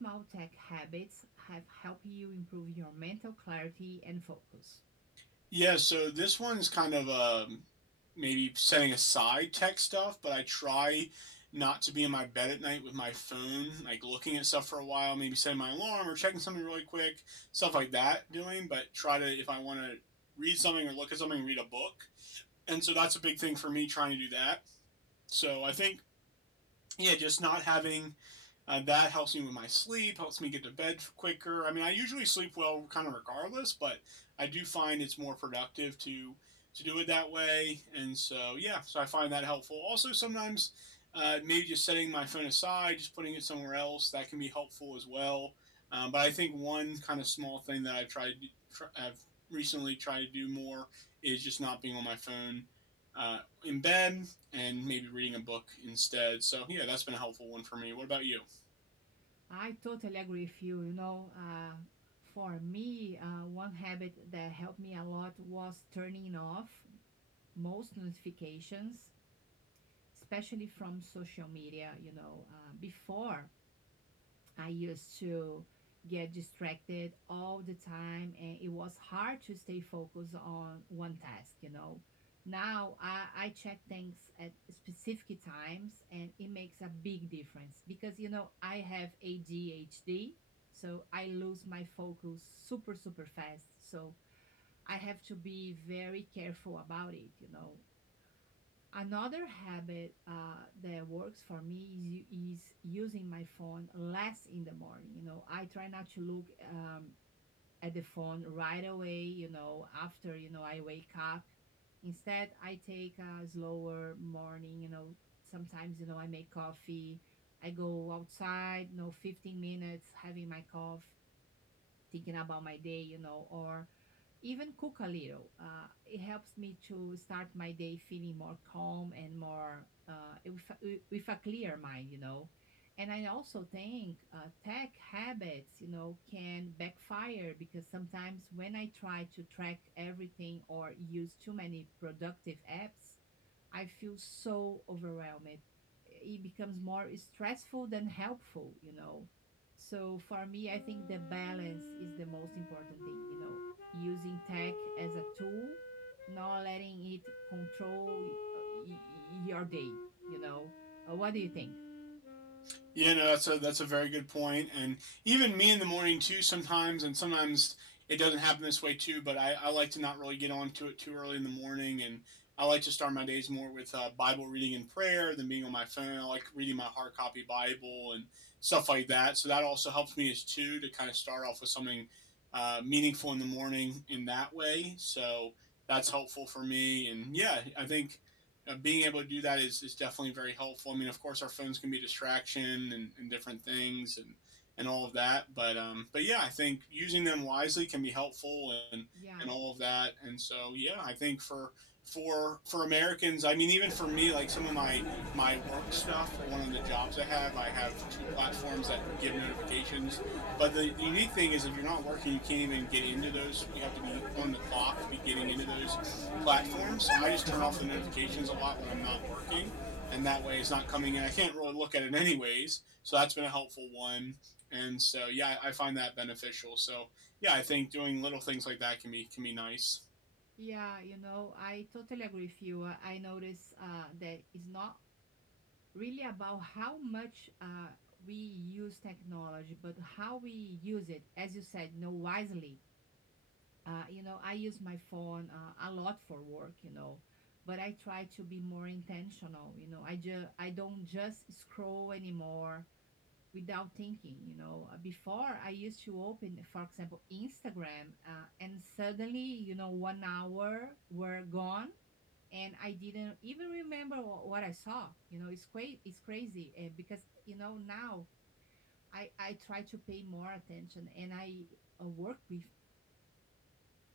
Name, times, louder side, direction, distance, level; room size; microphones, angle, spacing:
voice 1, 0.0-4.8 59.5-61.9 62.2-67.0 67.6-69.1 70.2-73.5 74.6-75.6 76.0-82.0 82.5-90.3 90.7-97.8 98.9-107.1 107.8-111.4 112.0-115.1 115.5-117.2 117.6-121.1 122.1-142.9 143.7-145.6 146.1-149.3 149.8-153.6 153.9-155.8 156.3-157.2 157.5-160.0 160.3-160.7 161.1-161.7 199.1-199.5 230.6-235.0 235.9-242.8 243.9-247.2 247.7-252.8 253.5-262.0 262.5-267.2 267.5-268.2 269.1-271.7 272.0-272.7, right 4 dB, 50° right, 0.4 m, -44 dB
voice 2, 5.5-7.6 8.2-20.0 20.4-21.9 22.2-24.6 25.3-26.0 27.0-36.3 36.7-45.5 45.9-49.1 49.5-52.6 53.1-58.4 162.7-182.0 182.5-185.5 185.9-188.1 188.7-194.3 194.8-199.0 199.4-205.0 205.3-222.8 223.0-227.0 227.4-230.0, right 1 dB, 20° right, 0.8 m, -35 dB
Wind instrument woodwind instrument, 150.7-156.6 157.2-163.1, left 2 dB, 50° left, 0.5 m, -48 dB
sound 1, 203.8-221.4, left 1 dB, 10° left, 1.1 m, -40 dB
2.6 x 2.0 x 2.6 m
head